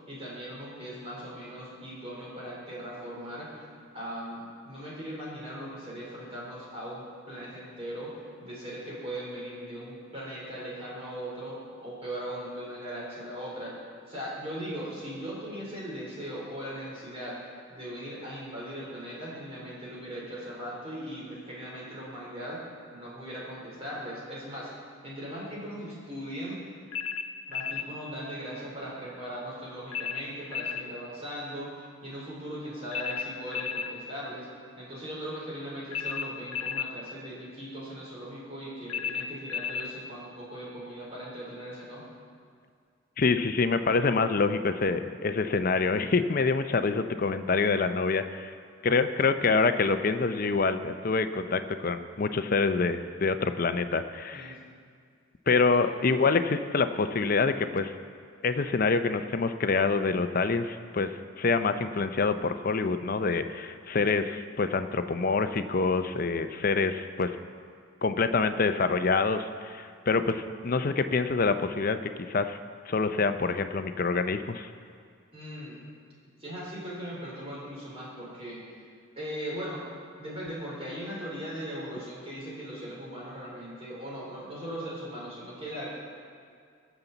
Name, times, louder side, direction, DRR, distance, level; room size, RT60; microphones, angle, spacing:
voice 1, 0.0-3.7 3.9-13.7 14.1-17.4 17.7-22.6 22.9-24.7 25.0-26.6 27.5-34.5 34.7-42.0 54.3-54.6 75.3-75.8 76.4-78.6 79.1-79.8 80.2-85.9, equal, 30° right, -6 dB, 3.5 m, -39 dB
sound 1, 26.9-27.9 29.9-30.9 32.9-33.9 35.9-36.9 38.9-39.9, left 7 dB, 85° left, 0.6 m, -33 dB
voice 2, 43.2-48.5 48.8-54.6 55.5-57.9 58.4-67.4 68.0-72.0 72.3-72.6 72.9-74.7, left 4 dB, 45° left, 9 dB, 0.5 m, -26 dB
20.5 x 7.0 x 4.0 m, 2.1 s
head